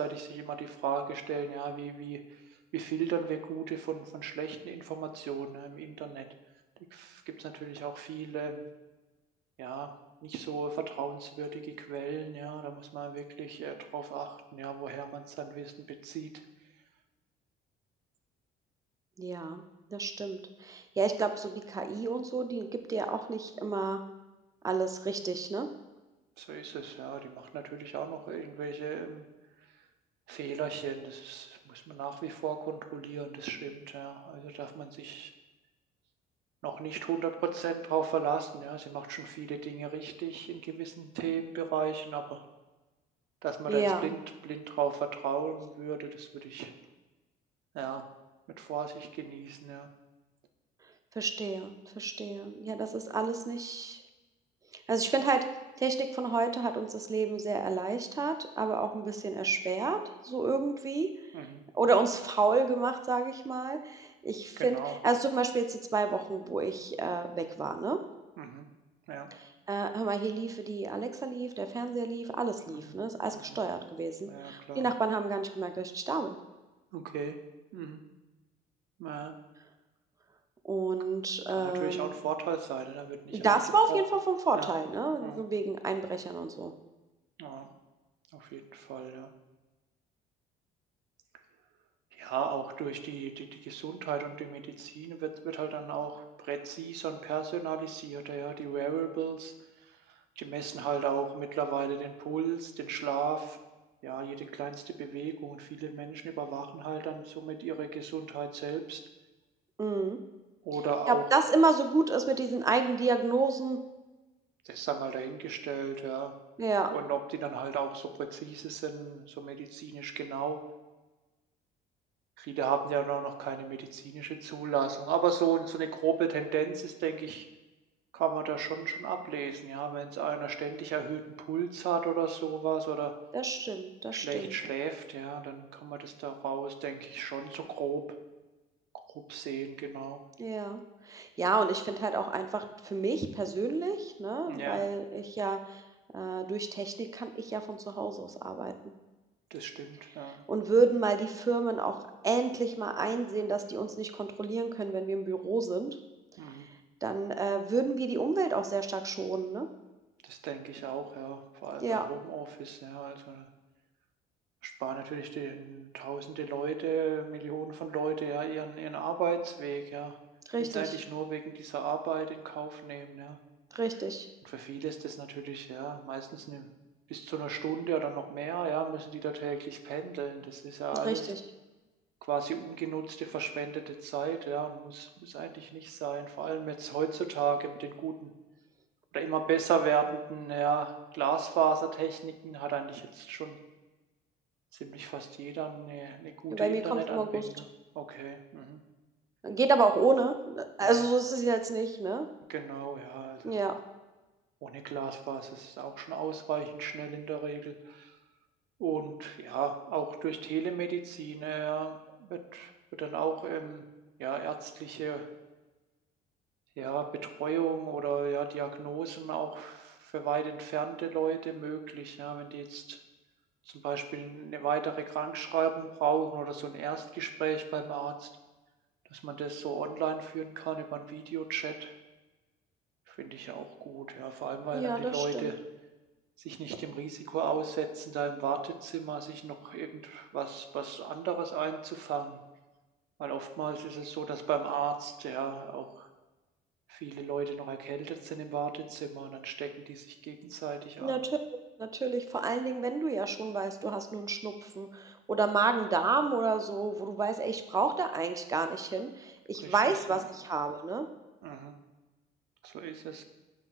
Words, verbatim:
gleichzeitig sich immer die Frage stellen, ja, wie wie wie filtern wir gute von von schlechten Informationen, ne, im Internet? Da gibt's natürlich auch viele, ja, nicht so vertrauenswürdige Quellen, ja. Da muss man wirklich, äh, drauf achten, ja, woher man sein Wissen bezieht. Ja, das stimmt. Ja, ich glaube, so wie K I und so, die gibt dir ja auch nicht immer alles richtig, ne? So ist es, ja. Die macht natürlich auch noch irgendwelche, ähm, Fehlerchen. Das ist muss man nach wie vor kontrollieren, das stimmt, ja. Also, darf man sich noch nicht hundert Prozent drauf verlassen, ja. Sie macht schon viele Dinge richtig in gewissen Themenbereichen, aber dass man da jetzt Ja, blind blind drauf vertrauen würde, das würde ich, ja, mit Vorsicht genießen, ja. verstehe, verstehe. Ja, das ist alles nicht also, ich finde halt, Technik von heute hat uns das Leben sehr erleichtert, aber auch ein bisschen erschwert, so irgendwie. Mhm, Oder uns faul gemacht, sage ich mal. Ich finde genau. also, zum Beispiel jetzt die zwei Wochen, wo ich, äh, weg war, ne? Mhm. Ja. Äh, hör mal, hier lief die Alexa lief, der Fernseher lief, alles lief, Mhm. ne? Ist alles Mhm. gesteuert gewesen. Ja, Die klar. Nachbarn haben gar nicht gemerkt, dass ich nicht da bin. Okay. Mhm. Ja. Und, Kann natürlich auch 'n ähm, Vorteil sein, ne? Da wird nicht das war auf jeden Fall eingebrochen. vom Ja. Vorteil, ne, Mhm. so wegen Einbrechern und so. Ja, auf jeden Fall, ja. Ja, auch durch die die die Gesundheit und die Medizin wird wird halt dann auch präziser und personalisierter, ja. Die Wearables, die messen halt auch mittlerweile den Puls, den Schlaf, ja, jede kleinste Bewegung und viele Menschen überwachen halt dann somit ihre Gesundheit selbst Mhm. oder Ja, ob auch das immer so gut ist mit diesen Eigendiagnosen, das sei mal dahingestellt, ja. ja. Und ob die dann halt auch so präzise sind, so medizinisch genau. Viele haben ja da noch keine medizinische Zulassung, aber so 'n so 'ne grobe Tendenz ist, denke ich, kann man da schon schon ablesen, ja. Wenn jetzt einer ständig erhöhten Puls hat oder so was oder Das stimmt, das schlecht stimmt. schläft, ja, dann kann man das daraus, denke ich, schon so grob grob sehen, genau. Ja. Ja, und ich finde halt auch einfach für mich persönlich, ne, Ja, weil ich ja äh, durch Technik kann ich ja von zu Hause aus arbeiten. das stimmt, ja. Und würden mal die Firmen auch endlich mal einsehen, dass die uns nicht kontrollieren können, wenn wir im Büro sind, Mhm. dann, äh, würden wir die Umwelt auch sehr stark schonen, ne? Das denke ich auch, ja, vor allem bei Ja, Homeoffice, ja, also sparen natürlich den tausende Leute, Millionen von Leute, ja, ihren ihren Arbeitsweg, ja. richtig, Letztendlich nur wegen dieser Arbeit in Kauf nehmen, ja. richtig. Und für viele ist das natürlich, ja, meistens 'ne bis zu einer Stunde oder noch mehr, ja, müssen die da täglich pendeln. Das ist ja alles Richtig. quasi ungenutzte, verschwendete Zeit, ja, und muss muss eigentlich nicht sein. Vor allem jetzt heutzutage mit den guten oder immer besser werdenden, ja, Glasfasertechniken hat eigentlich jetzt schon ziemlich fast jeder 'ne 'ne gute Bei mir kommt's im Internetanbindung. August. Okay, mhm. Geht aber auch ohne. Also, Ja, so ist es jetzt nicht, ne? genau, ja, also Ja, ohne Glasfaser ist es auch schon ausreichend schnell in der Regel. Und ja, auch durch Telemedizin, äh, ja, wird wird dann auch, ähm, ja, ärztliche, ja, Betreuung oder, ja, Diagnosen auch für weit entfernte Leute möglich, ja. Wenn die jetzt zum Beispiel eine weitere Krankschreibung brauchen oder so ein Erstgespräch beim Arzt, dass man das so online führen kann über 'n Videochat, finde ich auch gut, ja. Vor allem, weil dann ja, die das Leute stimmt. sich nicht dem Risiko aussetzen, da im Wartezimmer sich noch irgendwas was anderes einzufangen. Weil oftmals ist es so, dass beim Arzt, ja, auch viele Leute noch erkältet sind im Wartezimmer und dann stecken die sich gegenseitig an. Natürlich, natürlich. Vor allen Dingen, wenn du ja schon weißt, du hast nur 'n Schnupfen oder Magen-Darm oder so, wo du weißt: „Ey, ich brauche da eigentlich gar nicht hin. Ich weiß, Richtig, was ja. ich habe“, ne? Mhm. So ist es.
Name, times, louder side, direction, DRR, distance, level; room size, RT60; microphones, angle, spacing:
voice 1, 0.0-2.4 2.7-6.2 6.9-8.6 9.6-9.9 10.2-15.7 16.0-16.3 26.4-29.2 30.3-35.3 36.6-42.4 43.4-44.2 44.4-46.7 47.7-48.0 48.6-49.9 61.3-61.6 64.6-64.9 68.4-68.7 69.1-69.3 72.9-73.0 73.3-73.6 74.2-74.9 76.9-77.4 77.7-78.0 79.0-79.3 81.5-83.6 83.9-84.0 84.5-84.7 85.2-85.4 87.4-87.7 88.3-89.3 92.1-99.5 100.1-103.6 104.0-109.0 110.6-111.2 114.6-116.3 116.9-120.6 122.4-127.5 128.1-133.1 134.1-138.0 139.1-140.2 144.5-144.9 149.5-150.4 156.4-156.7 160.2-163.5 164.6-170.2 170.6-173.4 174.4-176.7 177.1-181.3 182.3-188.3 189.1-193.6 194.8-197.6 198.0-198.8 200.8-201.0 202.5-203.6 204.6-208.2 208.8-212.7 213.0-213.8 214.2-215.3 216.8-223.0 223.8-228.3 229.1-231.9 233.1-235.6 236.4-242.4 243.2-246.1 246.9-251.1 259.6-259.8 260.1-260.2 261.4-261.7 262.6-263.2, right 8 dB, 80° right, 7 dB, 0.4 m, -35 dB
voice 2, 19.2-19.6 19.9-24.0 24.6-25.7 43.7-44.1 51.2-54.0 54.7-55.5 55.8-61.1 61.7-68.0 69.3-76.4 80.6-82.1 83.3-86.7 109.8-110.2 111.1-113.8 116.6-116.9 133.3-134.5 140.4-140.8 141.1-145.8 146.1-148.7 150.2-152.0 152.2-155.9 156.4-156.7 157.0-159.7 161.8-162.1 170.5-171.0 173.7-174.3 181.0-181.4 196.5-197.5 199.4-202.3 203.4-203.7 234.7-235.5 251.0-251.4 251.8-261.1, right 4 dB, 20° right, 8 dB, 0.3 m, -30 dB
5.7 x 3.6 x 2.3 m, 1.1 s
cardioid pair, 110°, 17 cm